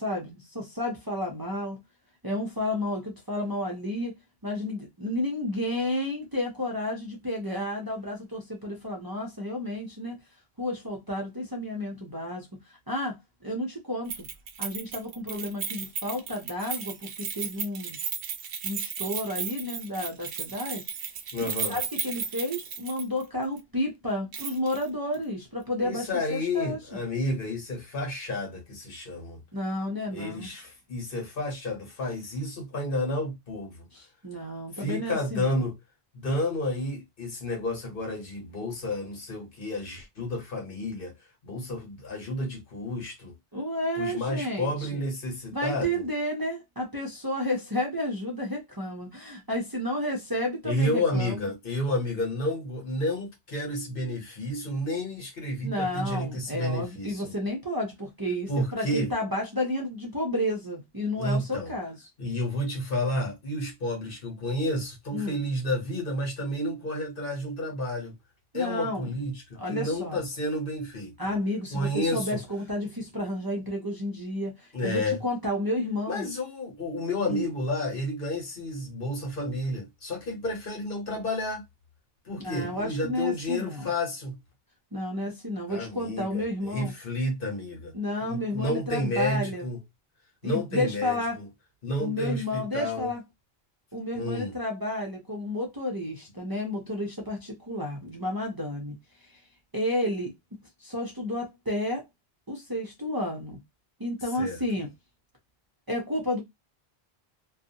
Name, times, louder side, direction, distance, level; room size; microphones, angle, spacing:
voice 1, 0.0-1.8 2.2-10.2 10.6-12.5 12.9-13.2 13.4-14.3 14.6-18.0 18.6-20.8 21.4-27.0 29.5-30.5 33.9-35.6 43.5-45.0 45.5-51.5 55.6-62.1 65.1-65.4 68.5-69.1 69.6-70.2 71.2-76.3 77.3-77.4 82.4-83.9 84.9-86.9 87.9-89.7 90.4-91.4 92.0-93.2 93.9-98.9 99.2-99.4 99.7-100.3 100.8-102.0 102.5-103.6 104.0-104.9 105.9-106.4, left 1 dB, 25° right, 0.6 m, -31 dB
Keys jangling, 14.1-23.3 23.6-23.7 24.3-24.8 25.1-25.2, right 6 dB, 70° right, 0.8 m, -35 dB
voice 2, 21.3-21.8 25.8-29.4 30.1-33.9 34.7-35.8 36.1-41.1 41.4-43.3 44.0-46.0 50.6-57.3 58.5-59.2 61.2-61.7 62.2-68.1 68.5-71.1 71.7-72.4 74.7-75.2 76.1-81.6 82.2-84.4 85.7-87.9 88.2-89.8 90.4-91.5 91.8-93.1 94.1-94.6 104.4-104.6, left 1 dB, 60° left, 1.3 m, -31 dB
2.6 x 2.3 x 2.6 m
omnidirectional pair, 1.0 m